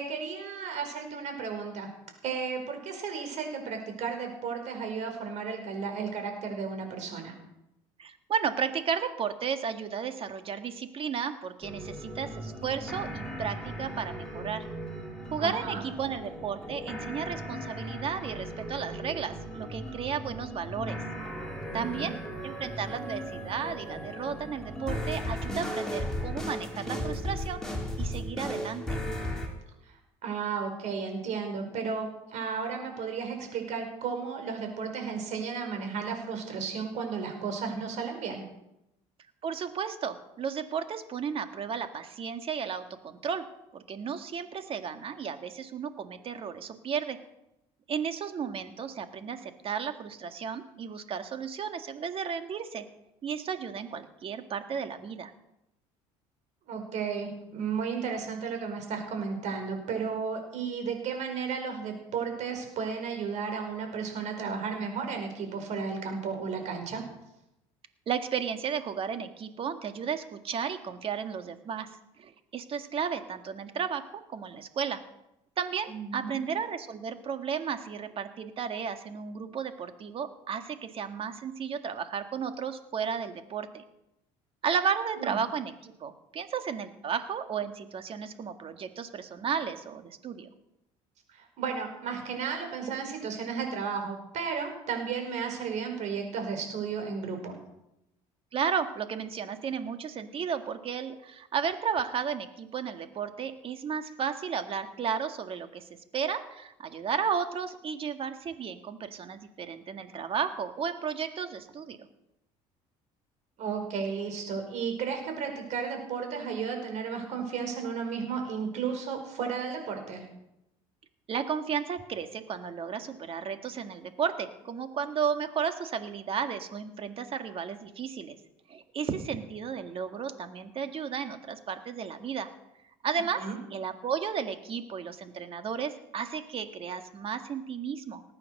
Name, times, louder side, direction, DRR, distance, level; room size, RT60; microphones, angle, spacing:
voice 1, 0.0-1.9 2.2-7.3 15.4-15.8 21.7-22.2 30.2-38.4 56.7-67.0 75.9-76.4 85.2-85.3 91.3-97.6 113.6-120.2 133.3-133.6, right 6 dB, 60° right, 5 dB, 4.9 m, -34 dB
voice 2, 8.0-14.6 15.3-21.0 21.7-22.2 22.4-27.6 28.0-29.0 39.4-43.5 43.7-47.2 47.9-52.8 53.2-55.3 68.1-71.9 72.2-75.0 75.6-83.8 84.6-90.5 98.5-105.8 106.1-112.0 121.3-128.4 128.7-132.5 133.0-133.5 133.7-138.2, right 7 dB, 45° right, 8 dB, 1.7 m, -33 dB
sound 1, 11.6-29.5, equal, 5° left, 4.4 m, -36 dB
19.0 x 9.0 x 6.6 m, 0.86 s
supercardioid pair, 100°, 13 cm